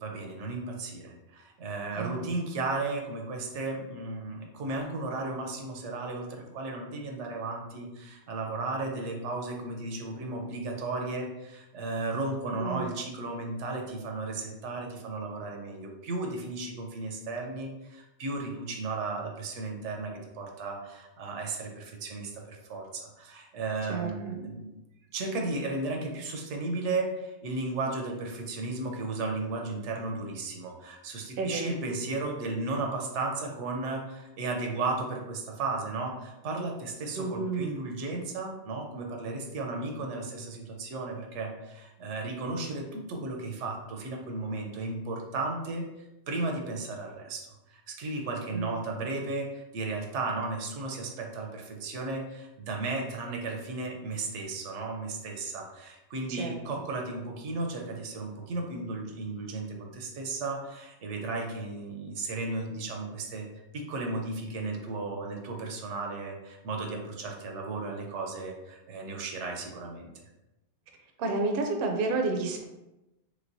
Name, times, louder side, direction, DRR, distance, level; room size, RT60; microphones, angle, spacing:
voice 1, 0.0-24.7 25.1-45.9 46.3-63.5 63.7-70.1, right 3 dB, 85° right, 1 dB, 1.0 m, -34 dB
voice 2, 1.9-2.3 12.5-12.9 23.9-24.3 31.4-31.7 37.2-37.7 48.5-48.7 56.4-56.5 71.2-72.7, right 3 dB, 60° right, 3 dB, 0.6 m, -30 dB
3.1 x 3.1 x 2.6 m, 0.96 s
omnidirectional pair, 1.2 m